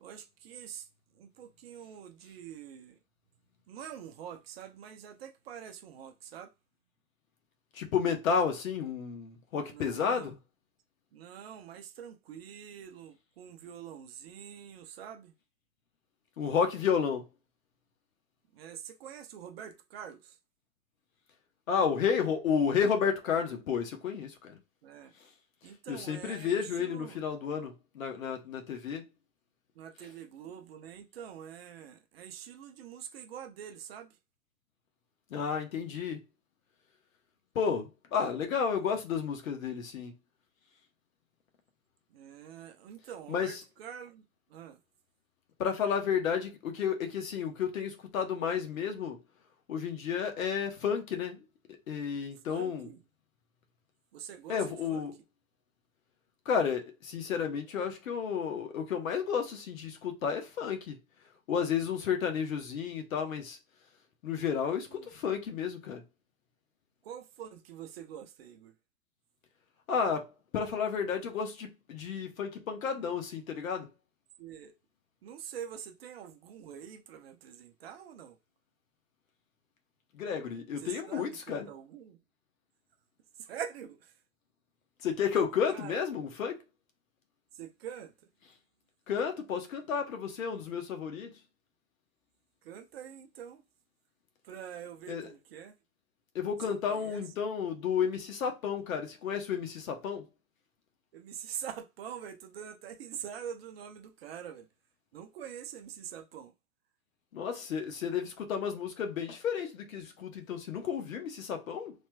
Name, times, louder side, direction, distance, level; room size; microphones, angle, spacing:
voice 1, 0.0-0.9 1.1-3.0 3.7-6.5 9.7-10.3 11.1-15.3 18.5-20.4 24.8-25.1 25.6-27.2 29.7-34.2 42.1-44.8 52.5-53.0 54.1-55.1 64.9-65.1 67.0-68.8 74.4-74.7 75.2-78.4 80.8-82.2 83.4-84.2 85.7-86.3 87.5-88.1 92.6-93.6 94.4-95.7 96.6-97.2 101.1-104.7 105.1-106.5, right 9 dB, 40° right, 0.6 m, -45 dB
voice 2, 7.7-10.4 16.4-17.3 21.7-24.6 25.9-29.0 35.3-36.2 37.5-40.1 43.3-43.6 45.6-49.2 49.7-51.4 51.9-52.9 54.5-55.1 56.4-61.0 61.5-63.6 64.2-66.0 69.9-73.9 80.1-81.7 85.0-86.6 89.1-91.3 95.1-95.3 96.3-100.3 107.3-111.9, left 7 dB, 60° left, 1.1 m, -32 dB
3.2 x 2.8 x 2.2 m
figure-of-eight pair, 115°, 46 cm